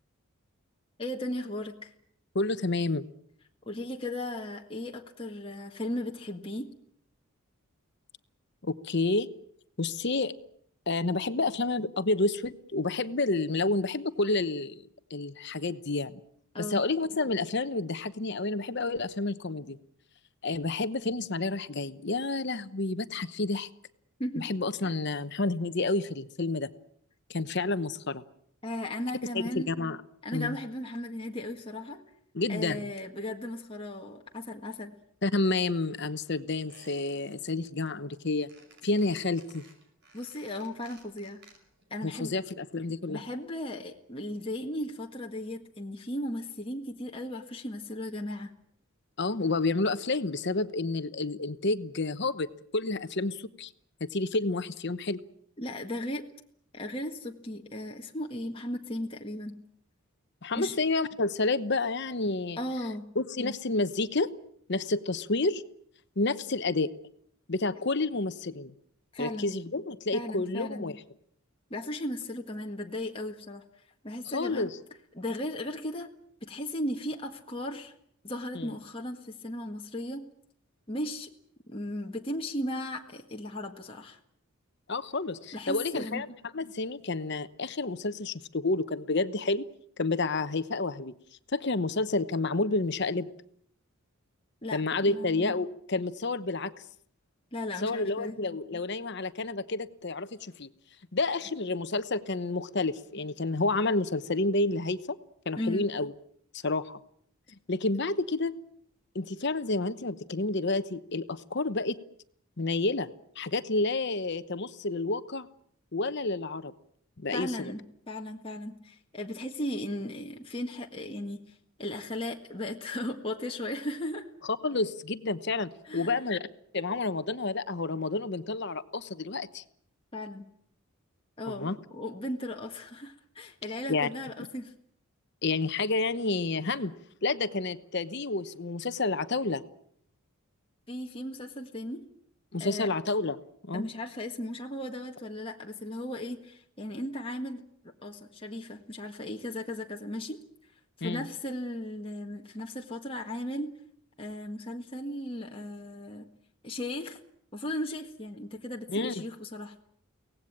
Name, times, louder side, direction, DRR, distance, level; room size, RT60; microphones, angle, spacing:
voice 1, 1.0-1.9 3.6-6.7 16.5-16.8 24.2-24.5 28.6-29.7 30.2-32.0 32.5-34.9 40.1-41.4 41.9-42.3 43.1-48.5 55.6-56.2 56.7-59.5 60.6-60.7 62.6-63.0 69.1-69.5 70.1-70.8 71.7-73.6 74.0-74.7 75.1-76.1 76.4-77.9 78.2-80.2 80.9-81.3 81.7-84.2 85.5-86.2 94.6-95.5 97.5-98.4 105.5-105.8 117.3-121.4 121.8-124.3 125.8-126.2 130.1-130.4 131.4-134.7 136.6-136.7 140.9-142.0 142.6-142.9 143.7-150.4 151.0-153.7 154.2-156.3 156.6-157.2 157.5-159.7, left 1 dB, 25° left, 1 dB, 1.7 m, -36 dB
voice 2, 2.3-3.0 8.6-9.3 9.8-10.3 10.9-14.8 15.1-16.2 16.6-19.8 20.4-23.7 24.4-26.7 27.3-28.2 29.3-30.0 30.3-30.6 32.3-32.9 35.2-38.5 38.8-39.6 42.0-43.2 49.2-52.5 52.7-53.7 54.0-55.2 60.4-62.6 63.1-64.3 64.7-65.6 66.2-66.9 67.5-68.7 69.2-71.0 74.3-74.7 78.5-78.7 84.9-86.3 86.5-89.6 90.0-91.1 91.5-93.3 94.7-96.7 97.8-100.7 101.1-105.2 105.5-106.1 106.6-107.0 107.7-108.5 109.1-112.0 112.6-113.1 113.4-115.5 115.9-116.7 117.2-117.7 124.6-126.5 126.7-129.6 131.5-131.8 133.9-134.1 135.4-136.9 137.2-139.6 142.5-143.4 143.7-143.9 151.0-151.3 158.9-159.1, left 3 dB, 50° left, 12 dB, 1.0 m, -29 dB
Squeak, 36.7-37.5 37.8-38.2 38.5-41.9 42.1-42.2, right 2 dB, 50° right, 5.6 m, -56 dB
24.0 x 18.0 x 8.7 m, 0.66 s
head